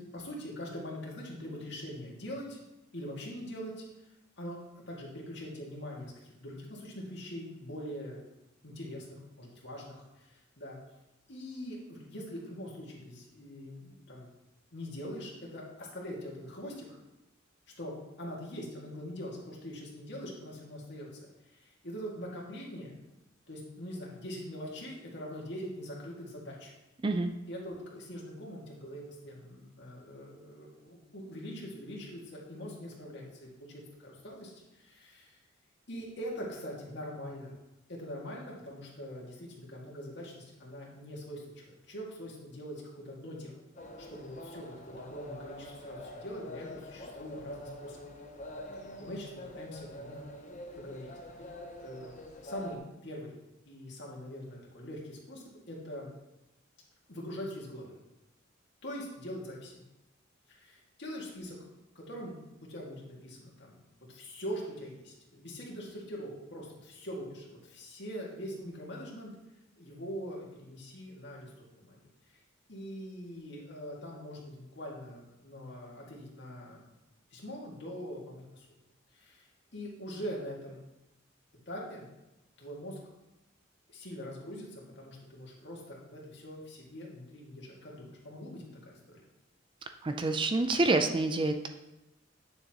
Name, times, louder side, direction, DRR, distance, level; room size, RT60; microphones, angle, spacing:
voice 1, 0.1-2.6 2.9-3.9 4.4-8.2 8.6-10.8 11.3-14.3 14.7-17.0 17.8-22.9 23.5-26.7 27.5-35.4 35.9-37.5 37.9-43.6 44.0-48.0 49.0-50.2 50.8-51.1 51.8-52.1 52.4-53.3 53.7-56.1 57.1-58.0 58.8-59.7 60.5-61.6 61.9-62.4 62.7-63.8 64.1-69.3 69.8-72.0 72.3-72.4 72.7-76.8 77.3-78.7 79.1-80.8 81.7-82.0 82.6-83.0 83.9-89.2, equal, 60° left, -3 dB, 2.1 m, -43 dB
sound 1, 43.7-52.8, left 1 dB, 40° left, 0.9 m, -45 dB
voice 2, 90.0-91.7, right 2 dB, 25° right, 7 dB, 0.4 m, -27 dB
9.9 x 6.7 x 3.0 m, 0.95 s
head